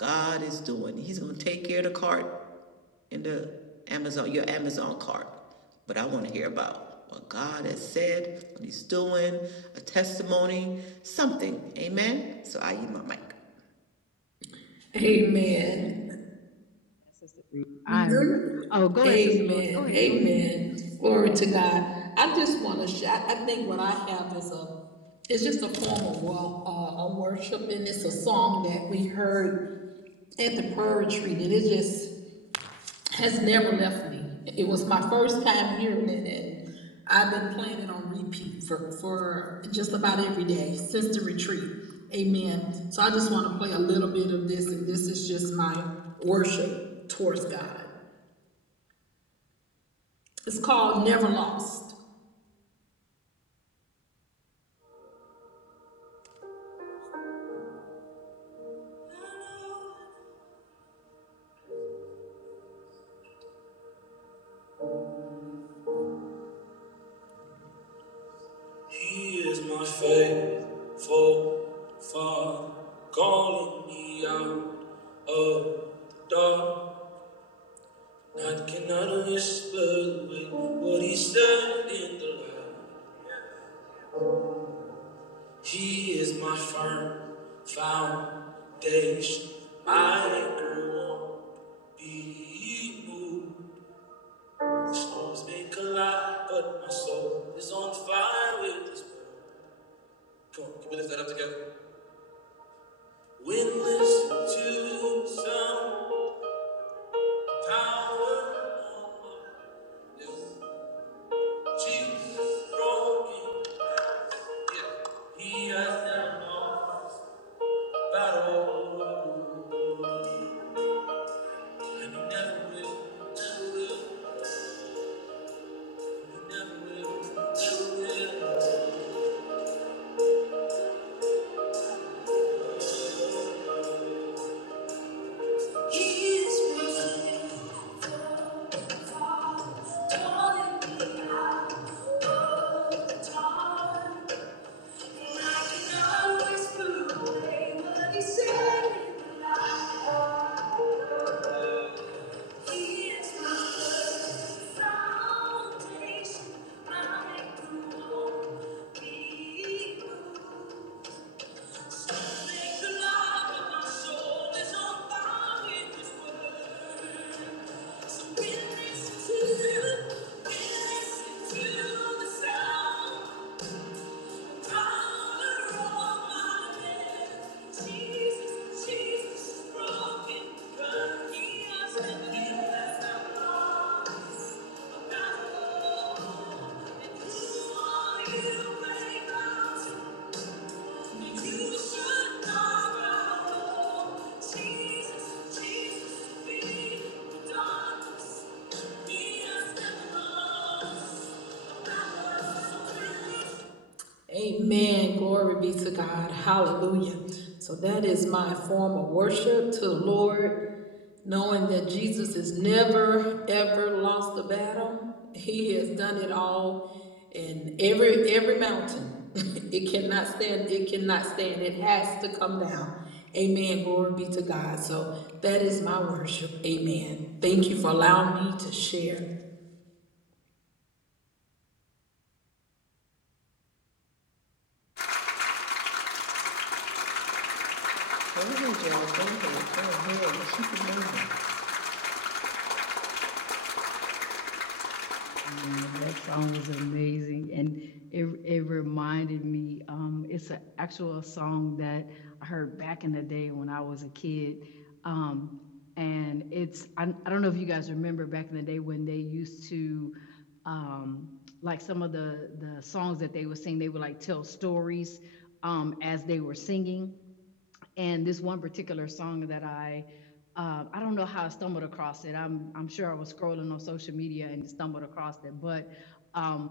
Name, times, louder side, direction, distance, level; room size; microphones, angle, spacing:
voice 1, 0.0-2.3 3.1-3.5 3.9-5.3 5.9-6.8 7.1-8.3 8.6-13.2 238.3-241.3, right 2 dB, 50° right, 1.6 m, -30 dB
voice 2, 14.9-16.2 17.9-18.4 19.0-24.7 25.3-29.5 30.4-32.1 32.8-34.3 34.6-41.7 42.1-42.7 42.9-45.8 46.2-46.7 47.1-47.9 50.5-51.8 54.9-55.1 55.4-60.5 61.1-61.2 61.6-100.0 100.5-203.7 204.3-210.5 211.2-215.0 215.3-216.7 217.3-229.2, right 2 dB, 30° right, 3.9 m, -29 dB
voice 3, 17.5-18.3 18.7-20.3 244.8-244.9 245.2-254.7 255.0-255.5 256.0-260.4 260.6-261.3 261.6-267.1 268.0-270.0 270.6-276.7, left 5 dB, 70° left, 0.7 m, -32 dB
sound 1, 235.0-246.9, left 4 dB, 45° left, 2.1 m, -32 dB
19.0 x 17.5 x 7.9 m
head